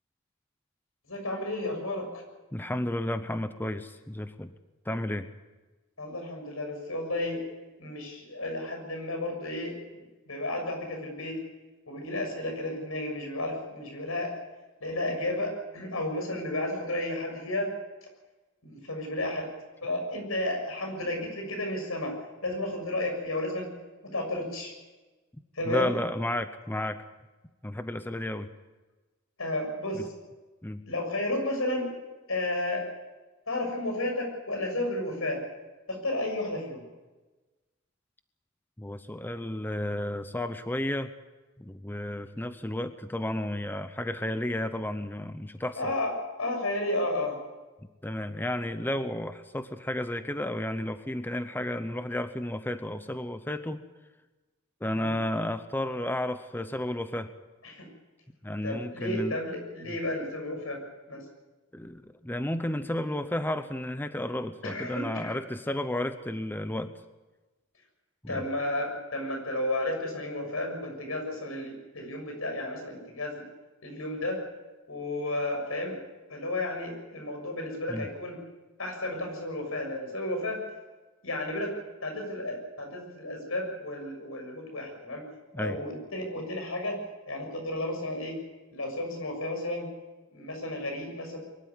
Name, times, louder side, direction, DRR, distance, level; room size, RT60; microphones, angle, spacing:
voice 1, 1.1-2.2 6.0-7.4 7.8-11.4 11.9-14.3 14.8-17.7 18.6-19.5 19.8-22.1 22.4-23.7 24.0-24.7 25.5-25.9 29.4-30.1 30.9-31.9 32.3-32.8 33.5-35.4 35.9-36.8 45.8-46.1 46.4-47.4 54.9-55.2 57.6-57.9 58.6-60.8 61.1-61.2 64.6-65.4 68.3-73.4 73.8-74.4 74.9-76.0 76.3-78.4 78.8-80.6 81.2-81.7 82.0-85.3 85.6-87.0 87.3-88.4 88.7-89.9 90.3-91.4, left 1 dB, 90° left, 2 dB, 6.8 m, -32 dB
voice 2, 2.5-4.5 4.9-5.3 25.6-27.0 27.6-28.5 30.6-30.8 38.8-41.1 41.6-45.8 48.0-53.8 54.8-57.3 58.4-59.4 61.7-66.9 68.2-68.4 77.9-78.1 85.5-85.8, left 1 dB, 10° left, 10 dB, 0.7 m, -32 dB
23.0 x 12.0 x 9.6 m, 1.2 s
head